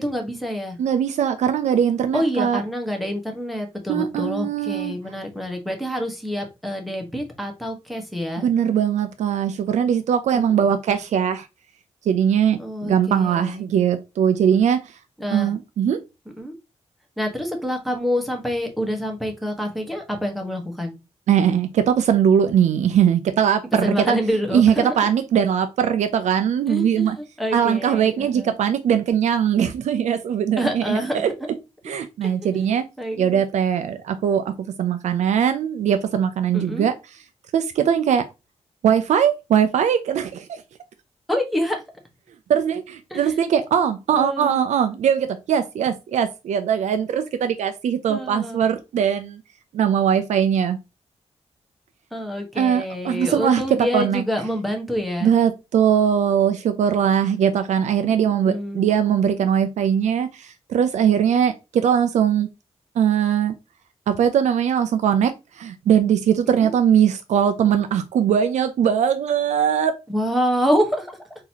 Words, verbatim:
Itu nggak bisa ya? Nggak bisa, karena nggak ada Oh internet, iya, Kak. karena nggak ada internet, betul betul, oke, Heeh. menarik menarik. Berarti harus siap, eee, debit atau cash ya? Bener banget, Kak, syukurnya di situ aku emang bawa cash ya, jadinya gampanglah Oke. gitu. Jadinya, Nah eee mhm? mhm, nah terus setelah kamu sampai udah sampai ke kafenya, apa yang kamu lakukan? Nah, kita pesen dulu nih, kita laper, Pesen kita makanan dulu. iya, kita panik dan laper gitu kan, bima Oke, alangkah baiknya jika heeh. panik dan kenyang gitu ya sebenarnya ya. Heeh. Nah jadinya, ya udah Oke. teh aku aku pesen makanan, dia pesen makanan Mhm. juga, terus kita yang kayak, "WiFi? WiFi?" Kata kayak gitu. Oh iya? Terus dia terus dia kayak, "Oh, oh oh oh Oh. oh oh," dia begitu, "Yes yes yes," gitu kan, terus kita dikasih tuh Oh. password dan nama WiFi-nya. Oke, Eee, langsunglah untung kita dia connect. juga membantu ya? Betul, syukurlah gitu kan, akhirnya dia membe dia Mmm. memberikan WiFi-nya, terus akhirnya kita langsung, eee, apa itu namanya, langsung connect dan di situ Mhm. ternyata missed call temen aku banyak banget. Wow.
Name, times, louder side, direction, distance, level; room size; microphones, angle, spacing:
voice 1, 0.0-0.8 2.1-8.5 10.3-11.0 12.6-13.6 15.2-15.5 16.4-16.5 17.2-21.0 23.8-25.0 26.7-28.5 30.6-31.1 32.2-33.4 36.5-36.9 41.3-41.8 43.1-43.4 44.1-44.6 48.1-48.6 52.1-55.3 58.0-58.9 66.6-66.7 70.1-71.2, equal, ahead, 1.1 m, -27 dB
voice 2, 0.8-2.6 3.9-4.9 8.4-11.5 12.1-14.9 15.3-16.0 21.3-24.2 24.5-27.2 27.5-31.3 31.8-32.8 33.2-36.9 37.5-38.2 38.8-40.6 42.5-49.4 49.7-50.8 52.6-54.2 55.2-62.5 63.0-63.5 64.1-70.0, right 8 dB, 85° right, 0.4 m, -20 dB
3.9 x 2.7 x 2.8 m
wide cardioid pair, 100°, 12 cm